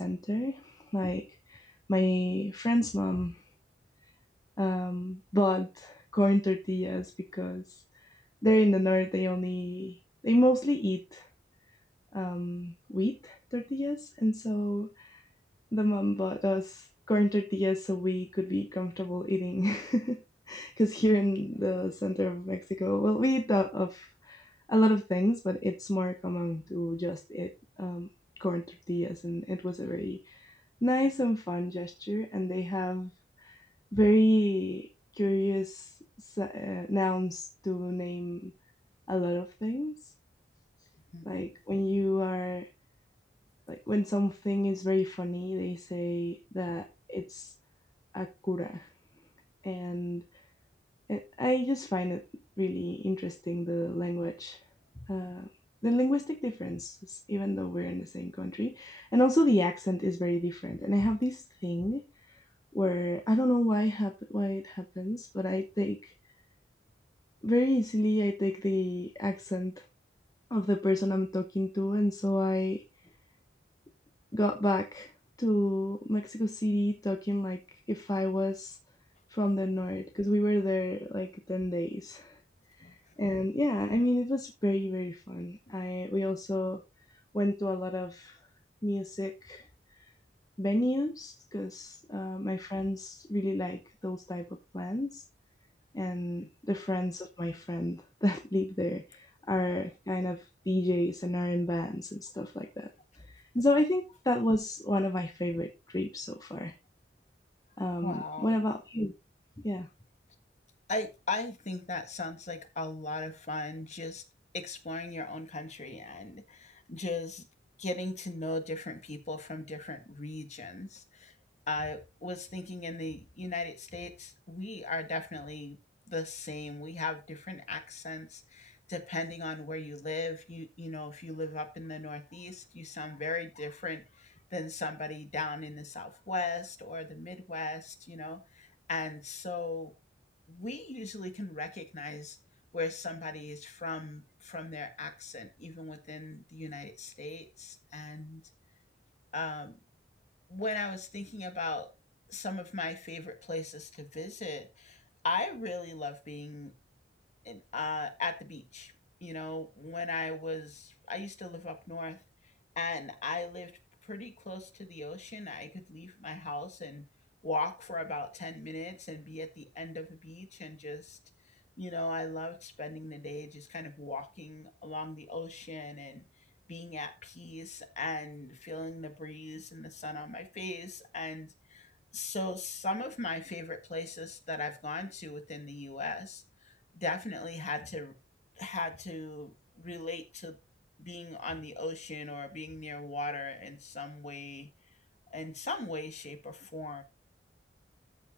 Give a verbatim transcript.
center. Like my friend's mom um, bought corn tortillas because they're in the north. They only they mostly eat um, wheat tortillas, and so the mom bought us corn tortillas so we could be comfortable eating. Because here in the center of Mexico, well, we eat a- of a lot of things, but it's more common to just eat um, corn tortillas, and it was a very nice and fun gesture. And they have very curious s- uh, nouns to name a lot of things. Like when you are like when something is very funny, they say that it's a cura, and it, I just find it really interesting the language, uh, the linguistic differences, even though we're in the same country, and also the accent is very different. And I have this thing where I don't know why hap- why it happens, but I take very easily I take the accent of the person I'm talking to, and so I got back to Mexico City talking like if I was from the north because we were there like ten days. And yeah, I mean it was very very fun. I we also went to a lot of music venues because uh, my friends really like those type of plans, and the friends of my friend that live there are kind of D Js and are in bands and stuff like that. So I think that was one of my favorite trips so far. Um, what Wow. about you? Yeah. I I think that sounds like a lot of fun, just exploring your own country and just getting to know different people from different regions. I was thinking in the United States, we are definitely the same. We have different accents depending on where you live. You you know, if you live up in the Northeast, you sound very different than somebody down in the Southwest or the Midwest, you know. And so we usually can recognize where somebody is from from their accent, even within the United States. And um, when I was thinking about some of my favorite places to visit, I really love being in, uh, at the beach. You know, when I was, I used to live up north and I lived pretty close to the ocean. I could leave my house and walk for about ten minutes and be at the end of the beach and just, you know, I loved spending the day just kind of walking along the ocean and being at peace and feeling the breeze and the sun on my face. And so, some of my favorite places that I've gone to within the U S definitely had to had to relate to being on the ocean or being near water in some way, in some way, shape, or form.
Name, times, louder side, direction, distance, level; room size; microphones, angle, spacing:
voice 1, 0.0-3.4 4.6-7.8 8.1-10.0 10.2-11.3 12.1-15.2 15.7-27.5 27.8-28.1 28.4-30.5 30.8-33.1 33.4-33.6 33.9-34.9 35.1-35.9 36.3-38.5 39.1-40.0 41.2-42.7 43.7-47.5 48.1-48.9 49.6-50.2 51.1-52.2 52.6-54.6 55.1-55.5 55.8-62.4 62.7-66.1 67.4-69.7 70.5-72.8 74.3-75.1 75.4-77.6 77.9-78.8 79.3-82.4 82.9-86.8 87.3-88.4 88.8-89.7 90.6-94.5 94.7-95.2 95.9-102.9 103.3-106.7 107.8-109.1 109.6-109.9, left 1 dB, 20° left, 0.9 m, -30 dB
voice 2, 82.8-83.1 96.4-96.5 108.0-108.6 110.9-114.2 114.5-117.5 117.8-121.3 121.7-125.8 126.1-139.9 140.5-142.4 142.7-148.4 149.3-149.8 150.5-151.9 152.3-156.7 157.4-158.9 159.2-162.2 162.8-167.0 167.4-171.2 171.8-176.3 176.7-188.2 188.6-190.6 191.0-194.7 195.3-197.0, left 2 dB, 40° left, 1.6 m, -38 dB
13.5 x 5.0 x 4.1 m
head